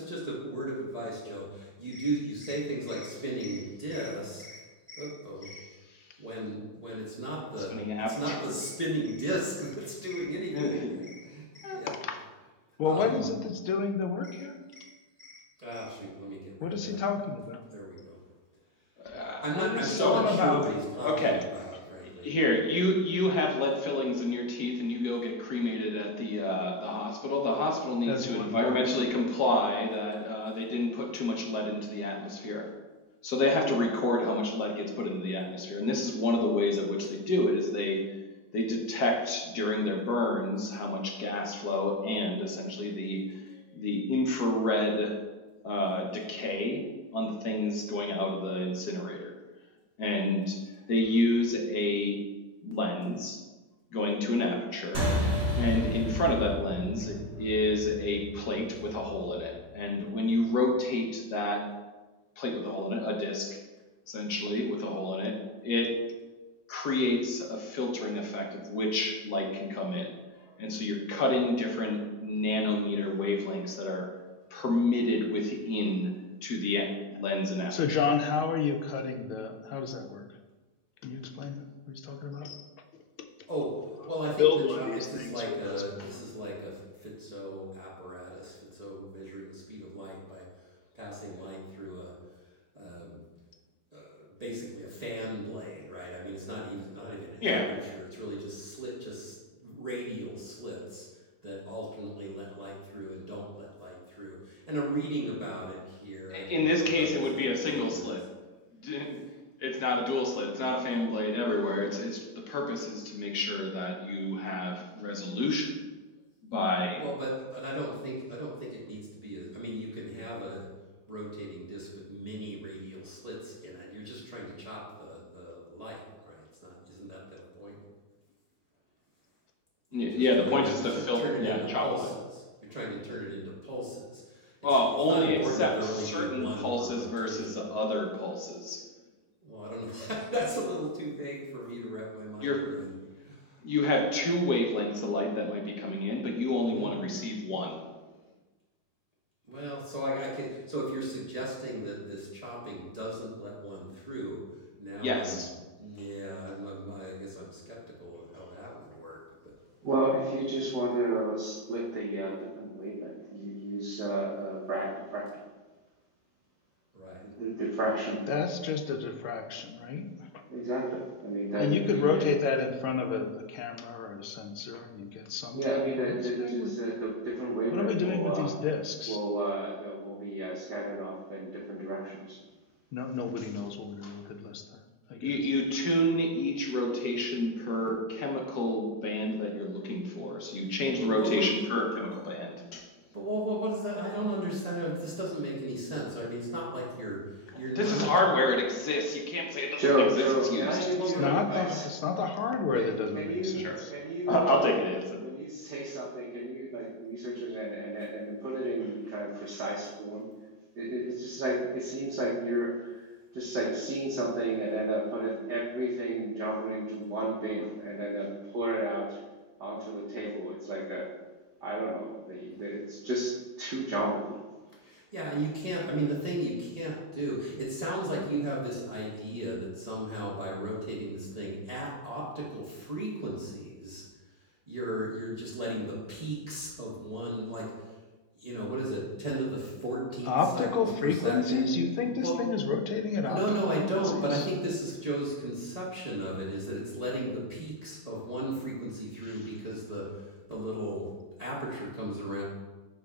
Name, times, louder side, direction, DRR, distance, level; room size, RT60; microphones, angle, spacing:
voice 1, 0.0-4.6 4.9-5.6 6.2-7.7 8.1-11.9 12.8-13.3 14.7-14.9 15.2-17.0 17.7-18.2 19.4-22.3 83.5-83.7 84.0-84.4 84.8-90.4 90.9-92.1 92.7-93.2 93.9-97.6 97.9-101.1 101.4-107.1 107.4-108.1 111.7-111.8 117.0-120.6 121.1-127.8 129.9-130.7 131.1-132.4 132.7-134.5 135.1-137.5 139.4-142.9 143.2-143.5 146.6-146.9 149.5-154.4 154.8-155.4 155.8-159.2 166.9-167.2 190.8-191.6 193.1-198.1 200.9-201.3 201.6-201.7 224.8-234.0 234.7-237.6 238.4-241.8 242.2-242.3 243.2-250.0 250.5-251.1 251.4-252.4, right 1 dB, 25° right, -7 dB, 1.0 m, -36 dB
voice 2, 7.7-8.5 10.5-11.1 11.6-11.8 19.0-19.4 19.8-20.2 21.0-21.4 22.0-32.7 33.2-38.2 38.5-43.4 43.7-45.1 45.6-46.8 47.1-49.3 50.0-50.6 50.9-52.2 52.6-53.4 53.9-55.1 55.6-61.6 62.4-63.6 64.1-65.3 65.6-65.9 66.7-70.1 70.6-74.1 74.5-76.1 76.4-78.0 86.0-86.1 97.4-97.8 102.5-102.6 106.3-108.2 108.7-109.2 109.6-115.8 116.4-117.1 129.9-132.1 134.6-138.8 142.4-142.8 143.6-147.8 155.0-155.5 183.4-183.5 184.0-184.2 185.2-192.8 197.8-200.2 200.5-200.9 203.5-203.8 204.3-205.2 249.3-249.4, left 2 dB, 60° left, 1 dB, 1.2 m, -29 dB
voice 3, 12.8-14.6 16.6-17.6 19.1-19.2 19.5-20.7 28.1-29.0 77.7-80.2 81.0-82.6 84.2-85.6 168.3-170.4 171.6-175.6 176.0-176.7 177.7-179.2 182.9-184.8 185.1-185.3 201.0-203.9 240.2-244.5, left 5 dB, 90° left, 5 dB, 1.5 m, -31 dB
sound 1, 54.9-59.8, left 1 dB, 45° right, 2.0 m, -32 dB
voice 4, 159.8-165.4 167.2-168.2 170.5-172.2 175.5-178.5 179.1-182.4 199.8-201.8 202.7-204.7 205.2-210.3 210.7-219.2 219.6-221.1 221.6-224.4, right 1 dB, 60° right, -6 dB, 1.5 m, -32 dB
11.0 x 4.0 x 2.4 m, 1.2 s
omnidirectional pair, 2.2 m